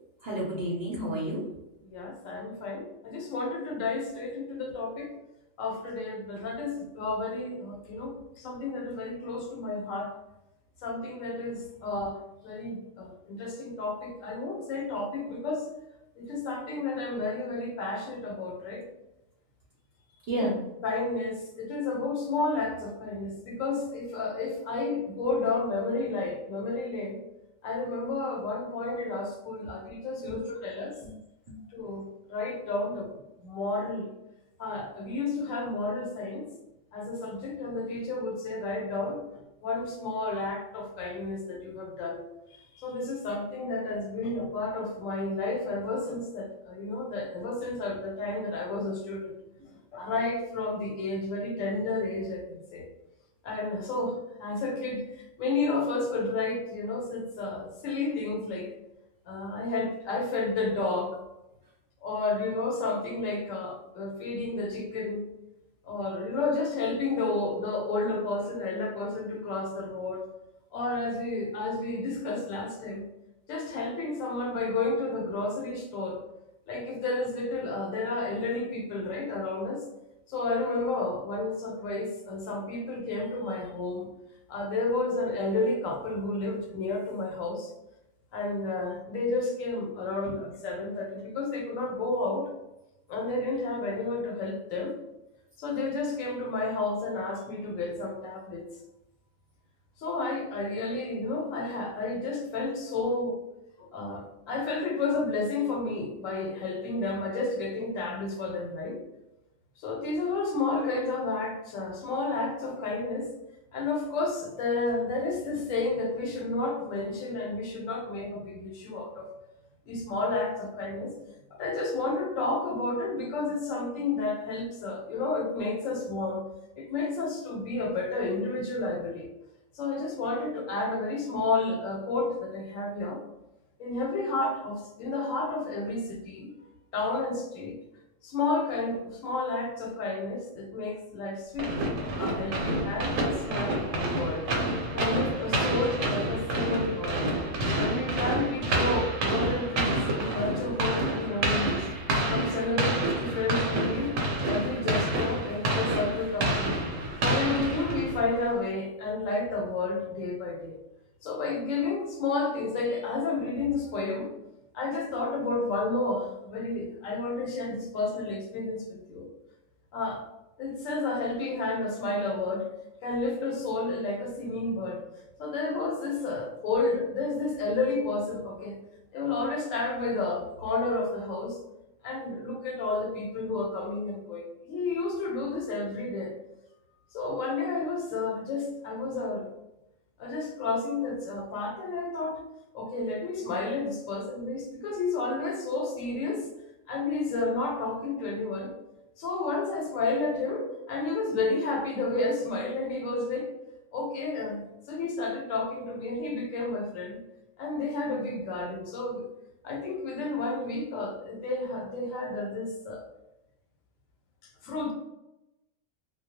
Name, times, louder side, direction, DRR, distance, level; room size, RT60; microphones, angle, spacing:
voice 1, 0.2-1.5 11.8-11.9 20.3-20.5 30.3-30.4 31.5-31.6 49.6-49.7 90.2-90.3, right 1 dB, 60° right, -5 dB, 0.7 m, -31 dB
voice 2, 1.8-5.1 5.6-10.1 10.8-15.7 16.2-18.8 20.4-20.5 20.8-27.2 27.6-31.0 31.7-33.1 33.4-34.1 34.6-36.5 36.9-39.2 39.6-42.2 42.5-49.4 49.9-52.9 53.4-58.7 59.3-61.2 62.0-65.2 65.8-70.3 70.7-73.0 73.5-76.2 76.7-79.8 80.3-84.1 84.5-87.7 88.3-92.5 93.1-95.0 95.6-98.7 100.0-103.4 103.8-109.0 109.8-113.3 113.7-119.3 119.8-121.1 121.5-126.4 126.8-129.3 129.7-133.2 133.8-136.5 136.9-137.7 138.2-141.7 142.2-144.5 144.9-147.2 147.7-151.8 152.3-154.1 154.4-156.7 157.2-160.8 161.2-164.3 164.7-169.3 169.9-170.2 170.6-172.7 173.0-175.0 175.4-178.8 179.1-181.6 182.0-186.3 187.1-189.5 190.2-192.4 192.7-196.5 196.9-198.7 199.2-203.5 203.9-207.2 207.6-209.3 209.6-213.0 214.4-214.9, left 3 dB, 90° left, 1 dB, 1.0 m, -31 dB
sound 1, 141.6-158.4, right 1 dB, 80° right, 1.0 m, -29 dB
2.2 x 2.1 x 2.7 m, 0.92 s
omnidirectional pair, 1.3 m